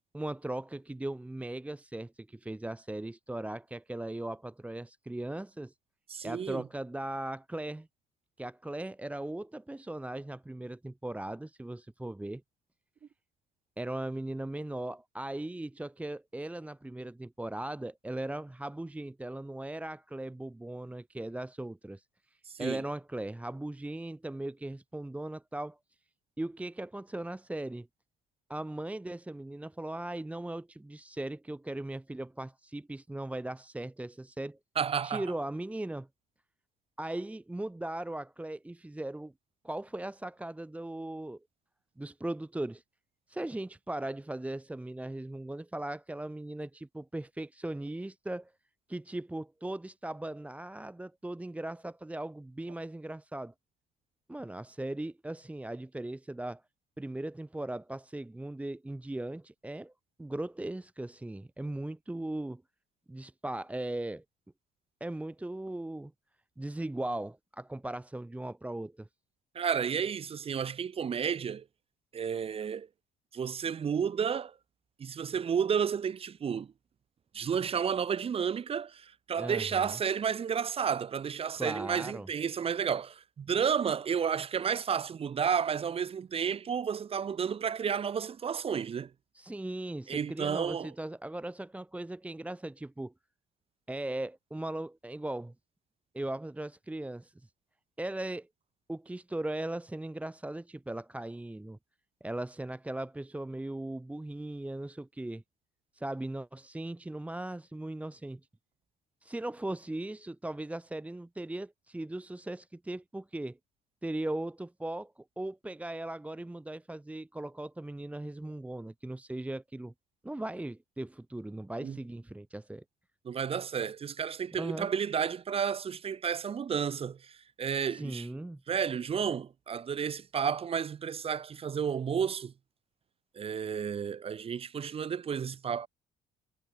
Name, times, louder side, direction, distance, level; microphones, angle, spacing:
voice 1, 0.1-5.7 6.2-7.9 8.4-12.4 13.8-25.8 26.4-27.9 28.5-34.6 35.0-36.1 37.0-39.3 39.6-41.4 42.0-42.8 43.3-48.5 48.9-53.5 54.3-56.6 57.0-59.9 60.2-62.6 63.1-64.2 65.0-66.1 66.6-69.1 79.4-80.0 81.6-82.3 89.3-93.1 93.9-95.5 96.1-97.5 98.0-98.5 98.9-101.8 102.2-105.4 105.9-108.4 109.2-113.6 114.0-119.9 120.2-122.8 124.5-124.9 127.8-128.6, right 1 dB, 10° right, 1.3 m, -38 dB
voice 2, 6.1-6.6 22.6-22.8 34.8-35.2 69.5-71.6 72.1-72.9 73.3-74.5 75.0-76.7 77.3-89.1 90.1-90.9 121.8-122.0 123.2-128.3 128.7-132.5 133.4-135.9, right 7 dB, 35° right, 0.9 m, -32 dB
cardioid pair, 110°, 17 cm